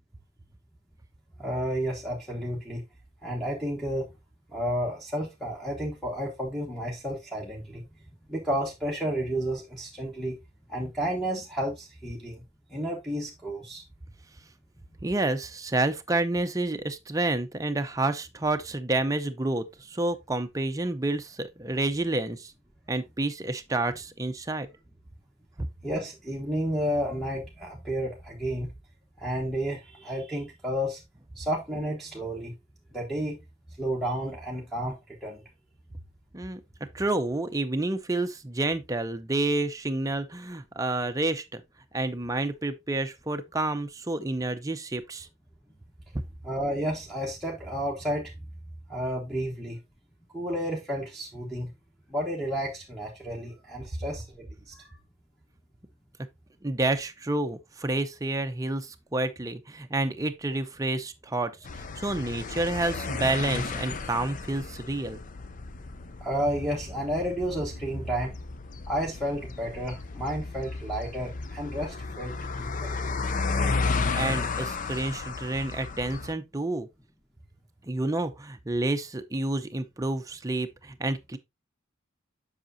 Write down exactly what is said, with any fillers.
Uh, yes, absolutely. And I think uh, uh, self. I think for I forgive myself silently because pressure reduces instantly and kindness helps healing. Inner peace grows. Yes, self kindness is strength and harsh thoughts damage growth. So, compassion builds resilience and peace starts inside. Yes, evening, uh, night appear again, and uh, I think colors soften it slowly. The day slow down and calm returned. Mm, true, evening feels gentle, they signal uh, rest and mind prepares for calm, so energy shifts. Uh, yes, I stepped outside uh, briefly. Cool air felt soothing, body relaxed naturally, and stress released. Uh, That's true. Fresh air heals quietly and it refreshes thoughts. So nature helps balance and calm feels real. Uh, yes, and I reduced the screen time. Eyes felt better, mind felt lighter, and rest felt deeper. And screens drain attention too. You know, less use improves sleep and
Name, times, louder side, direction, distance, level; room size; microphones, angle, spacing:
voice 1, 1.4-2.8 3.2-4.1 4.5-7.8 8.3-10.4 10.7-12.4 12.7-13.8 25.8-28.7 29.2-31.0 31.3-32.5 32.9-33.4 33.8-35.4 46.4-48.3 48.9-49.8 50.3-51.7 52.1-54.9 66.2-68.4 68.9-72.9, equal, ahead, 1.2 m, -31 dB
voice 2, 15.0-22.5 22.9-24.7 36.3-36.6 36.9-41.6 41.9-45.3 56.6-65.2 74.2-76.9 77.8-81.4, right 2 dB, 15° right, 0.6 m, -29 dB
sound 1, 61.6-76.3, left 4 dB, 40° left, 0.5 m, -33 dB
7.7 x 5.7 x 2.7 m
head